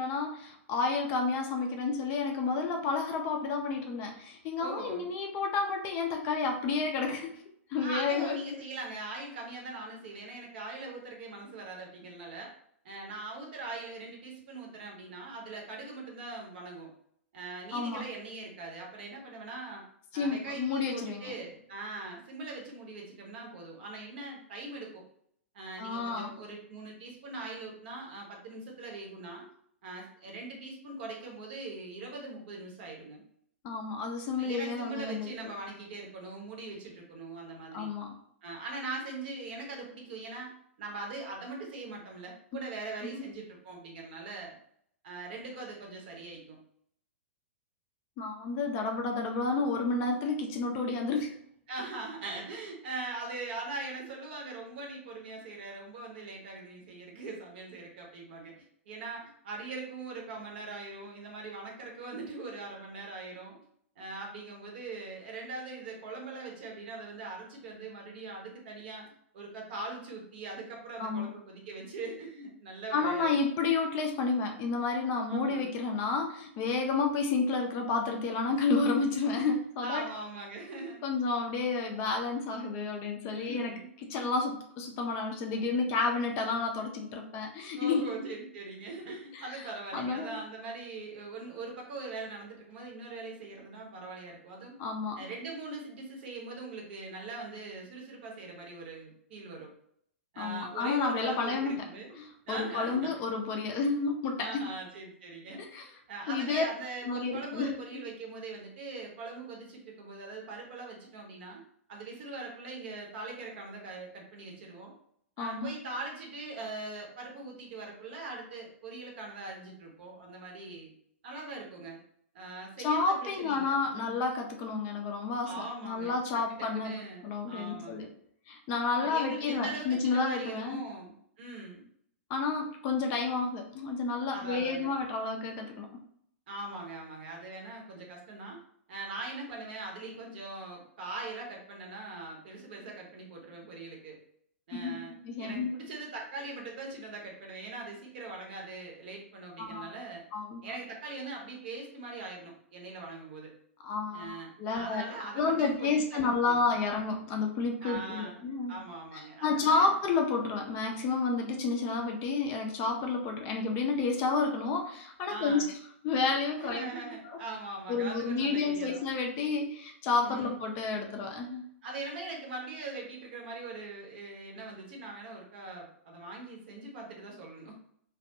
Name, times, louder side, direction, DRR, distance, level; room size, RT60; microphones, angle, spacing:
voice 1, 0.0-7.4 7.7-8.4 17.7-18.0 20.1-21.3 25.8-26.3 33.6-35.3 37.7-38.1 43.0-43.1 48.2-51.3 71.0-71.3 72.9-80.0 81.0-83.7 84.0-88.3 89.3-89.6 89.9-90.4 94.8-95.2 100.4-101.9 102.2-104.7 105.6-105.9 106.3-106.6 107.1-107.8 115.4-115.8 122.8-126.9 127.2-128.1 128.5-130.8 132.3-135.9 144.7-145.8 149.6-149.9 150.3-150.7 153.8-155.1 155.4-158.8 159.1-165.6 166.0-166.9 167.3-167.4 167.9-171.7, left 4 dB, 30° left, 3 dB, 0.4 m, -30 dB
voice 2, 4.6-5.1 7.8-12.5 12.8-16.9 17.3-19.8 20.1-25.0 25.5-29.5 29.8-33.2 34.4-37.9 38.4-40.5 40.8-44.5 45.0-46.6 51.7-63.6 64.0-69.0 69.3-73.4 75.3-75.7 79.5-79.6 79.8-81.0 83.3-83.9 87.7-94.8 95.1-99.7 100.3-102.1 102.5-103.1 104.4-105.6 106.1-111.6 111.9-114.9 115.4-120.9 121.2-122.0 122.3-124.2 125.4-128.1 129.0-131.8 134.3-135.0 136.5-138.6 138.9-144.2 144.7-145.1 145.4-150.2 150.6-153.5 154.1-156.7 157.8-158.4 158.7-159.9 165.3-165.7 166.6-169.0 170.2-170.6 171.8-177.7, right 3 dB, 50° right, 0 dB, 0.8 m, -41 dB
2.3 x 2.1 x 2.7 m, 0.67 s
figure-of-eight pair, 105°, 7 cm